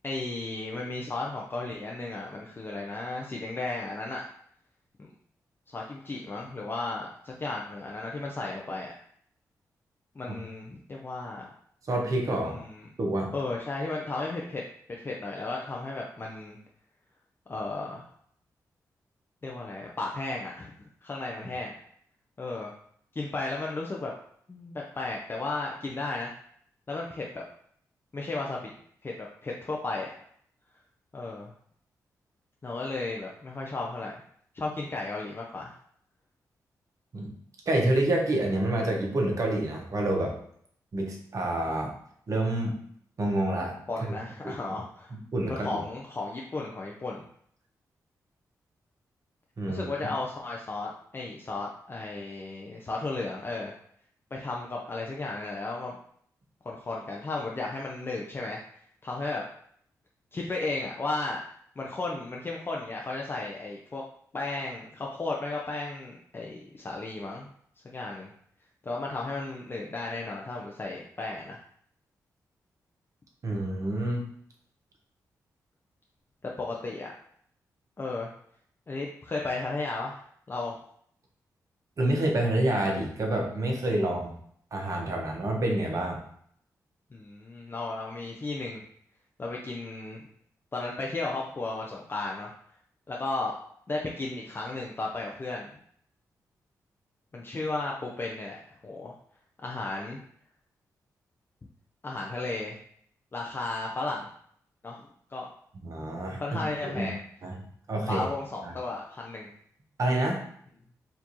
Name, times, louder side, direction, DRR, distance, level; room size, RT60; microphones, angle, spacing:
voice 1, 0.0-4.2 5.0-5.1 5.7-8.9 10.2-11.5 12.4-12.8 13.3-14.6 15.0-16.6 17.5-18.1 19.4-20.7 21.0-21.8 22.4-22.7 23.1-24.1 24.5-26.3 26.9-27.3 28.1-28.7 29.0-30.1 31.1-31.5 32.6-34.1 34.5-35.7 43.9-45.1 45.4-47.3 49.7-53.7 54.3-56.0 56.6-58.6 59.0-59.4 60.3-61.4 61.8-64.0 64.3-67.5 67.9-68.3 68.8-71.6 76.4-77.1 78.0-78.3 78.9-80.2 80.5-80.8 87.1-88.8 89.4-90.3 90.7-92.5 93.1-93.5 93.9-95.7 97.3-99.1 99.6-100.2 102.0-102.8 103.3-104.3 104.8-105.0 105.3-105.5 106.4-107.2 108.1-109.5, left 3 dB, 35° left, -2 dB, 0.6 m, -34 dB
voice 2, 11.9-12.6 13.0-13.3 37.1-37.3 37.7-40.3 40.9-41.9 42.3-42.8 43.2-43.8 44.4-44.6 45.1-45.8 49.6-49.9 73.4-74.3 82.0-84.3 84.7-86.2 105.8-107.1 107.4-107.6 107.9-108.2 108.6-108.7 110.0-110.5, right 1 dB, 55° right, 0 dB, 1.1 m, -28 dB
4.3 x 2.6 x 3.0 m, 0.64 s
cardioid pair, 65°, 7 cm